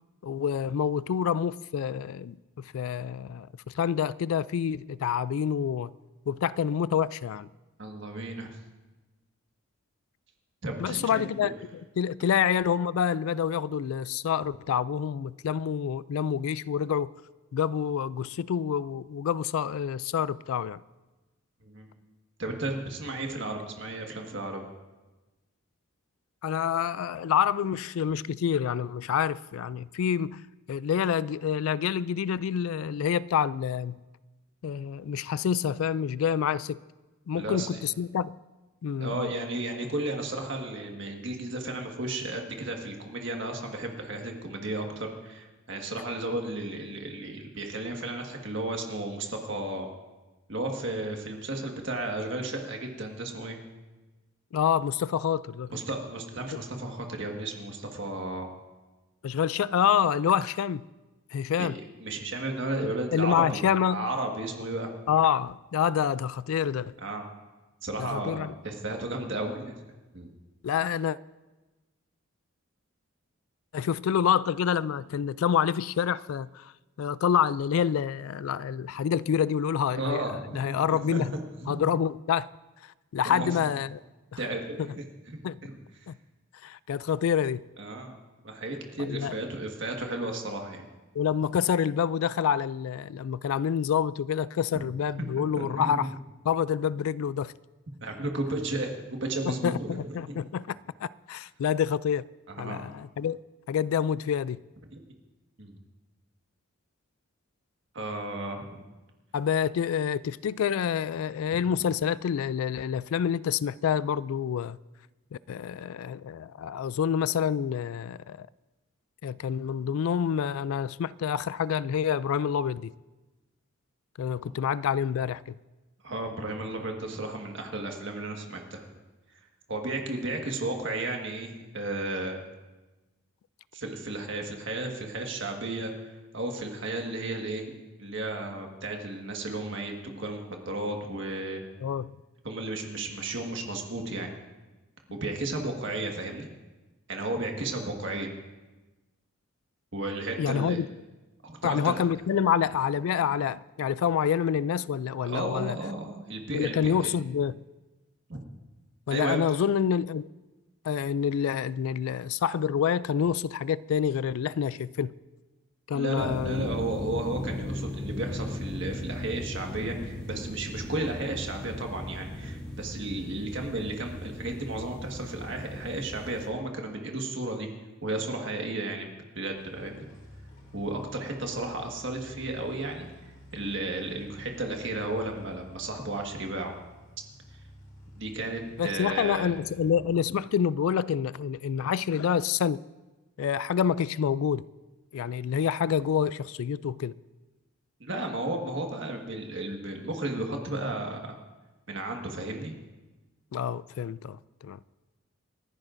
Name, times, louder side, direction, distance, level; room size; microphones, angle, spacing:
voice 1, 0.2-2.4 2.7-5.9 6.3-7.5 10.8-11.5 12.0-17.1 17.5-20.8 26.4-30.4 30.7-34.0 34.6-36.8 37.3-38.4 38.8-39.3 54.5-55.7 56.5-56.6 59.2-60.8 61.3-61.8 63.1-64.0 65.1-66.9 68.0-68.5 70.6-71.2 73.7-76.7 77.0-80.2 80.5-81.3 81.7-82.5 83.1-84.0 85.4-85.6 86.1-86.2 86.6-87.6 89.0-89.3 91.2-96.1 96.5-97.5 99.5-102.2 102.6-103.4 103.7-104.6 109.3-114.8 115.3-118.5 119.2-122.9 124.2-125.5 141.8-142.1 150.4-150.9 151.6-155.8 156.5-157.5 159.1-160.3 160.8-165.1 165.9-166.7 188.8-192.8 193.4-194.6 195.1-197.1 203.5-204.8, left 8 dB, 80° left, 0.3 m, -27 dB
voice 2, 7.8-8.5 10.6-11.5 21.6-21.9 22.4-24.6 37.4-37.8 39.0-49.9 50.5-53.6 55.7-58.5 61.6-61.7 62.0-63.6 63.9-64.9 67.0-67.2 67.8-69.7 70.1-70.3 79.9-80.4 80.7-81.2 81.6-81.8 83.2-83.5 84.4-85.8 87.8-88.1 88.4-90.9 94.7-94.8 95.2-96.1 98.0-100.4 102.5-102.8 104.9-105.0 105.6-105.8 107.9-108.8 126.0-128.8 129.7-132.4 133.7-137.6 138.0-141.6 142.4-144.3 145.1-146.5 147.1-148.3 149.9-150.8 151.4-152.0 155.2-157.1 158.3-158.4 159.1-159.4 165.9-177.7 178.0-180.1 180.7-183.1 183.5-186.7 188.2-189.5 198.0-201.4 201.9-202.8, right 2 dB, 60° right, 1.6 m, -33 dB
sound 1, 166.2-176.5, left 1 dB, 5° left, 2.7 m, -37 dB
sound 2, 179.6-189.9, equal, 40° left, 3.1 m, -51 dB
28.5 x 10.5 x 2.6 m
head